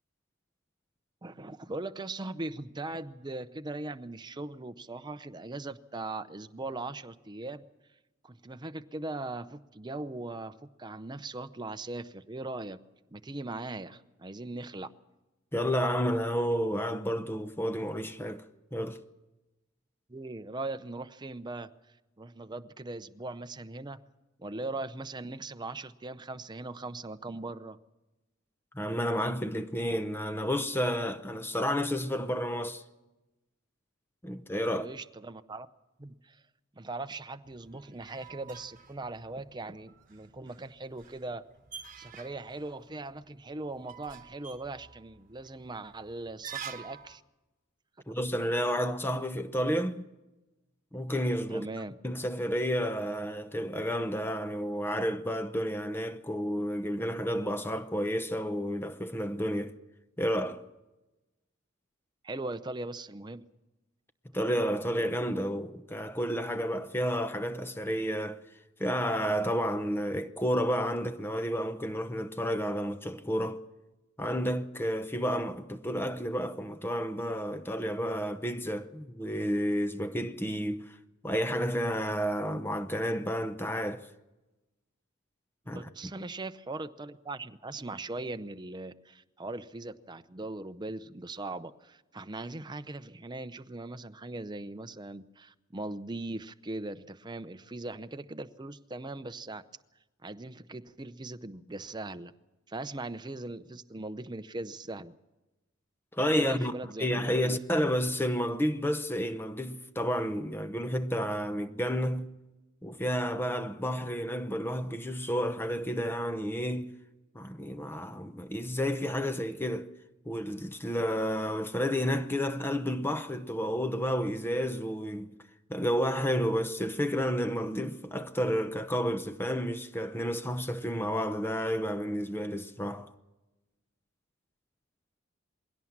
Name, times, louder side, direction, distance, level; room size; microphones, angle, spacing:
voice 1, 1.2-7.6 8.2-12.8 13.1-14.9 20.1-24.0 24.4-27.8 34.7-35.7 36.0-36.4 36.7-41.4 42.0-47.2 48.1-48.2 51.5-52.0 62.2-63.5 85.7-99.6 100.2-102.3 102.7-105.2 106.4-107.6, right 2 dB, 20° right, 0.7 m, -40 dB
voice 2, 15.5-18.5 18.7-19.0 28.7-32.8 34.2-34.9 48.1-50.0 50.9-51.7 52.0-59.8 60.2-60.7 64.3-68.4 68.8-73.6 74.2-81.0 81.2-84.1 85.7-85.9 106.1-106.7 107.0-112.3 112.8-116.9 117.3-119.9 120.3-125.3 125.7-133.1, equal, 10° left, 0.8 m, -31 dB
sound 1, 37.4-47.2, right 7 dB, 40° right, 1.3 m, -49 dB
21.5 x 17.0 x 7.3 m
head